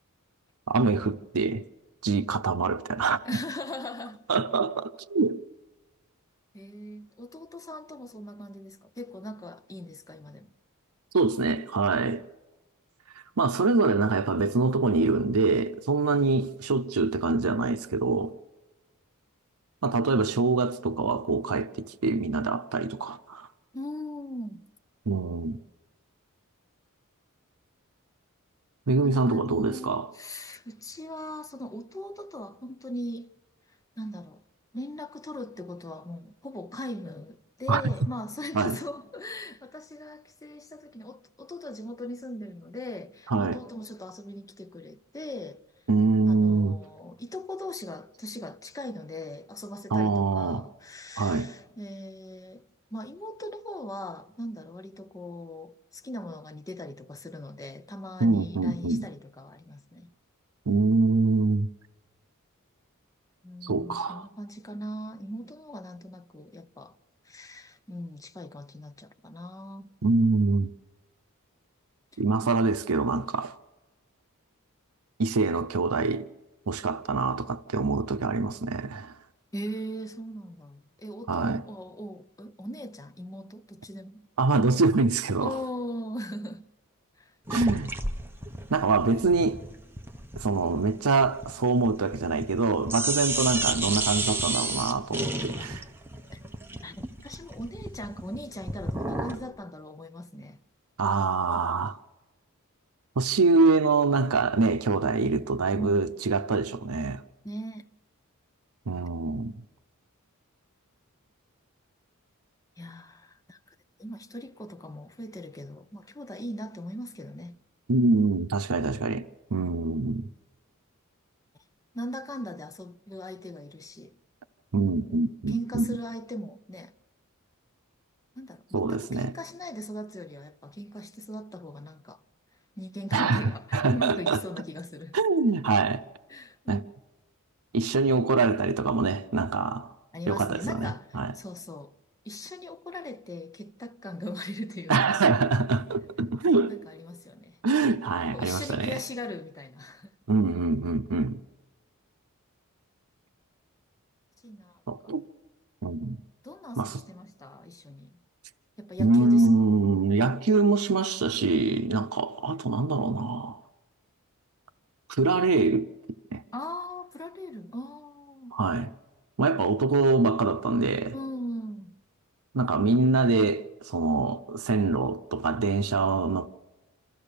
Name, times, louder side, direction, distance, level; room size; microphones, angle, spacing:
voice 1, 0.7-1.6 2.0-3.2 4.3-5.4 11.1-12.2 13.4-18.3 19.8-23.5 25.1-25.6 28.9-30.1 37.7-37.8 38.5-38.8 43.3-43.6 45.9-46.8 49.9-50.6 51.2-51.5 58.2-59.1 60.7-61.7 63.6-64.2 70.0-70.7 72.2-73.5 75.2-76.2 76.7-79.1 81.3-81.6 84.4-85.6 87.5-87.9 88.7-89.6 90.4-95.8 101.0-102.0 103.2-107.2 108.9-109.5 117.9-120.3 124.7-125.9 128.7-129.3 133.1-134.4 135.1-136.0 136.7-136.8 137.7-139.9 140.3-141.3 144.9-146.8 147.6-149.0 150.3-151.4 154.9-155.2 155.8-156.2 156.8-157.0 159.0-163.6 165.1-165.9 166.3-166.4 168.5-168.9 169.4-171.1 172.5-176.5, right 3 dB, 75° right, 0.7 m, -25 dB
voice 2, 3.2-4.2 6.5-10.5 23.7-24.6 29.0-33.3 34.0-34.4 34.7-45.6 46.3-60.1 63.4-66.9 67.2-69.9 72.1-72.2 79.5-84.3 85.4-86.7 87.2-87.3 96.3-96.4 96.8-100.6 105.7-106.1 107.4-107.8 112.8-113.6 114.0-117.6 121.9-124.2 125.1-126.9 128.4-132.2 132.8-135.2 136.3-136.8 140.1-141.9 142.2-145.2 146.7-147.6 148.3-150.1 154.4-154.8 156.4-158.2 158.8-159.7 166.5-168.5 171.1-172.0, left 1 dB, 15° left, 0.7 m, -39 dB
sound 1, 87.5-92.6 92.9-99.4, right 2 dB, 10° right, 1.0 m, -32 dB
27.5 x 14.0 x 6.9 m
head